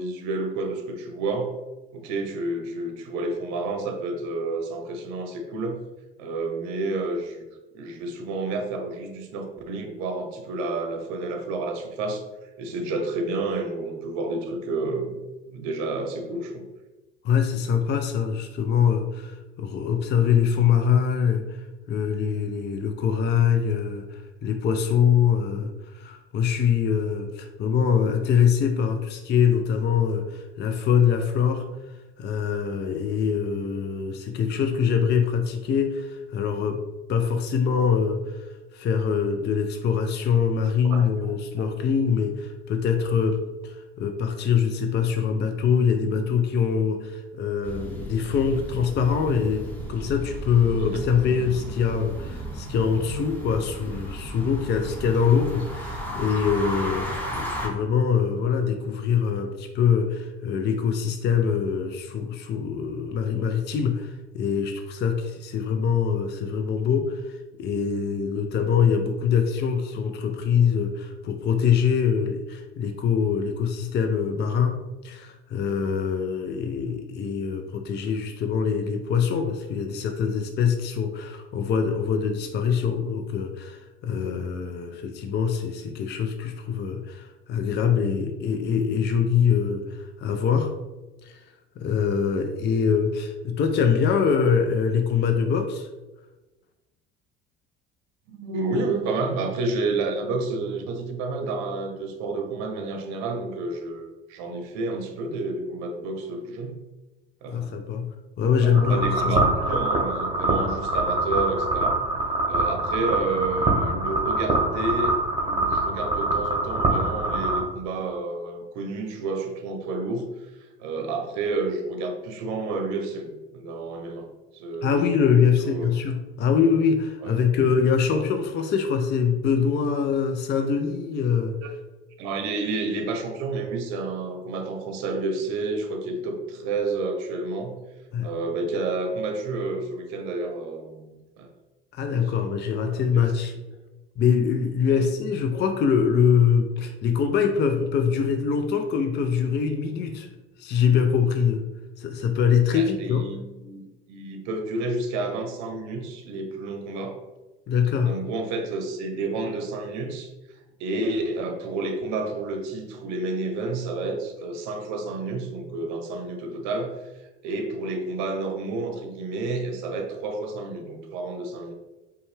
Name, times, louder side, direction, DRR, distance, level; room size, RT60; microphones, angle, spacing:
voice 1, 0.0-1.5 1.9-5.8 6.2-7.4 7.7-15.2 15.5-16.7 40.9-41.3 41.6-41.7 50.8-51.0 98.3-106.8 107.4-107.7 108.6-112.0 112.5-120.5 120.8-124.3 124.5-124.9 125.6-125.9 127.2-127.4 131.6-131.7 132.2-137.8 138.2-141.5 142.4-142.5 142.9-143.0 144.9-145.0 152.7-157.2 158.0-160.3 160.8-167.0 167.4-171.7, right 3 dB, 60° right, 5 dB, 0.7 m, -30 dB
voice 2, 17.2-21.6 21.9-31.7 32.2-36.8 37.1-74.8 75.0-90.7 91.2-91.4 91.8-95.9 107.5-109.4 124.8-131.6 138.1-138.3 141.9-143.5 144.2-150.3 150.6-151.6 152.0-153.2 157.7-158.2, left 7 dB, 35° left, 6 dB, 0.5 m, -24 dB
sound 1, 47.6-57.7, equal, 5° left, 1.2 m, -34 dB
sound 2, 108.7-117.6, right 2 dB, 20° right, 1.1 m, -24 dB
5.1 x 2.3 x 3.3 m, 1.1 s
hypercardioid pair, 60°, 33 cm